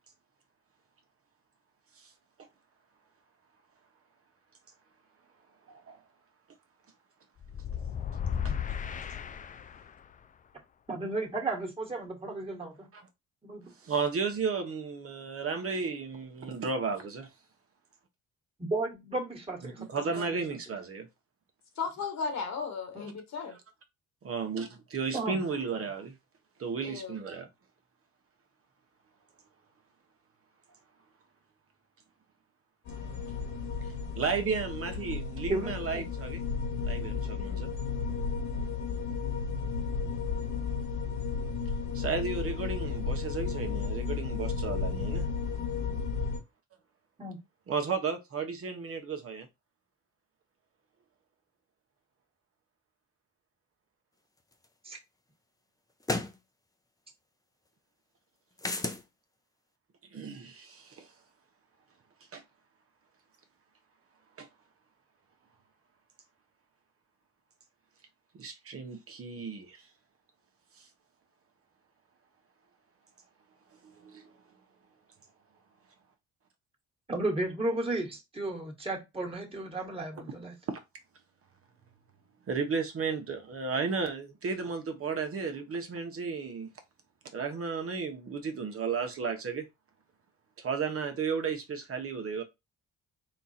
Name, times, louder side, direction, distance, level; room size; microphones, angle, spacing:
voice 1, 5.7-6.0 8.4-8.5 12.9-13.1 13.8-17.3 19.6-21.1 24.2-26.2 26.6-27.5 33.8-36.4 36.8-37.7 41.9-45.2 47.7-49.5 60.1-61.1 62.3-62.4 64.4-64.5 68.3-69.8 70.8-70.9 73.8-74.3 80.7-80.8 82.5-86.7 87.3-89.6 90.6-92.4, right 5 dB, 50° right, 1.1 m, -34 dB
sound 1, 7.4-10.1, left 8 dB, 30° left, 0.3 m, -35 dB
voice 2, 10.9-12.9 13.4-13.7 18.6-20.4 22.9-23.2 25.1-25.4 35.5-36.0 47.2-47.4 54.8-55.0 77.1-80.5, right 2 dB, 20° right, 1.7 m, -34 dB
voice 3, 21.8-23.6 26.8-27.4, left 5 dB, 65° left, 1.4 m, -36 dB
sound 2, 32.8-46.4, left 5 dB, 80° left, 1.9 m, -33 dB
sound 3, 54.6-54.7 56.0-56.4 58.6-59.0, left 2 dB, 10° left, 0.7 m, -31 dB
4.3 x 2.5 x 4.2 m
cardioid pair, 90°, 30 cm